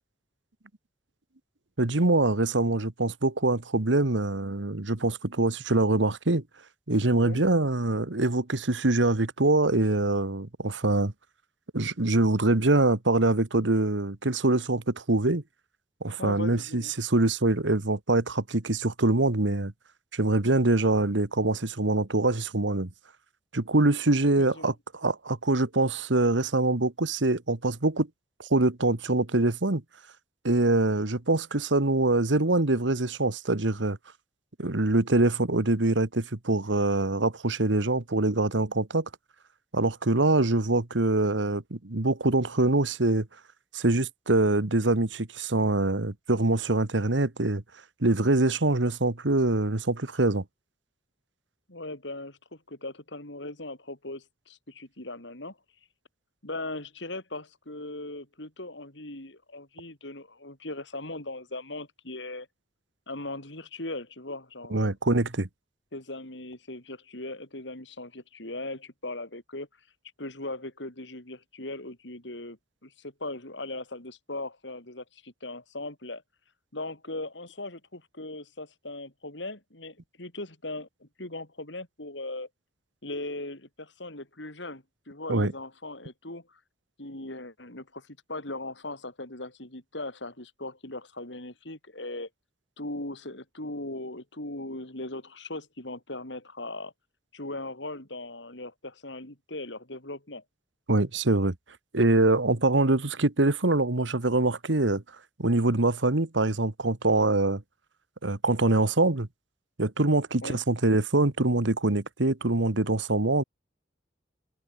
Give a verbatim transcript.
Euh, Dis-moi, récemment, je pense beaucoup à un problème. Euh, je pense que toi aussi tu l'as remarqué. Et j'aimerais bien euh, évoquer ce sujet avec toi. Et euh, enfin, je, je voudrais bien parler avec toi de quelles solutions on peut trouver. Ouais, Enfin, même vas-y, si dis-moi. ces solutions, elles, elles vont pas être appliquées sur tout le monde, mais euh, j'aimerais bien déjà les commencer sur mon entourage et sur moi-même. Du coup, le sujet Vas-y. à, à, à quoi je pense euh, récemment beaucoup, c'est on passe beaucoup trop de temps sur nos téléphones. Et euh, je pense que ça nous euh, éloigne des vrais échanges, c'est-à-dire euh, le téléphone au début il a été fait pour euh, rapprocher les gens, pour les garder en contact, alors que là je vois que euh, beaucoup d'entre nous c'est c'est juste euh, des amitiés qui sont euh, purement sur Internet et les vrais échanges ne sont plus euh, ne sont plus présents. Ouais, ben, je trouve que tu as totalement raison à propos de ce que tu dis là maintenant. Ben, je dirais parce que plutôt on vit, on vit de nos- on vit récemment dans un monde qui est un monde virtuel, tu vois. Genre, euh, Ouais, connecté. tes amis, c'est virtuel, tes amis sont virtuels, tu parles avec eux, tu peux jouer avec eux des jeux virtuels au lieu de, je sais pas, jou- aller à la salle de sport, faire des activités ensemble. Donc, euh, en soi, je trouve que ça, c'est un problème, mais plutôt, c'est un plus grand problème pour euh, les les personnes les plus jeunes, tu vois, Ouais, les enfants et tout, qui euh, ne profitent pas de leur enfance à faire des activités, à faire du sport qui leur sera bénéfique et tous ces- tous tous les autres choses qui vont permettre à jouer un rôle dans leur personnalité et leur développement. oui, c'est vrai. Et euh, en parlant de tout ce qui est téléphone, alors moi j'avais remarqué euh, au niveau de ma famille, par exemple, quand on, euh, euh, quand on est ensemble, il y a tout le monde qui tient Ouais, son téléphone, tout le monde est connecté, tout le monde est dans son monde.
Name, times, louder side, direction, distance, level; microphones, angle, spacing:
voice 1, 1.8-6.4 6.9-11.1 11.7-15.4 16.0-19.7 20.1-22.9 23.5-28.1 28.4-29.8 30.4-34.0 34.6-39.0 39.7-43.3 43.7-47.6 48.0-50.4 64.7-65.5 85.3-85.5 100.9-101.5 101.9-105.0 105.4-107.6 108.2-109.3 109.8-113.4, right 2 dB, 75° right, 1.7 m, -24 dB
voice 2, 16.2-16.9 24.4-24.7 51.7-55.6 56.4-62.5 63.1-64.9 65.9-69.7 70.2-76.2 76.7-82.5 83.0-86.6 87.0-92.3 92.8-96.9 97.3-100.4 110.4-110.6, left 2 dB, 70° left, 6.1 m, -39 dB
head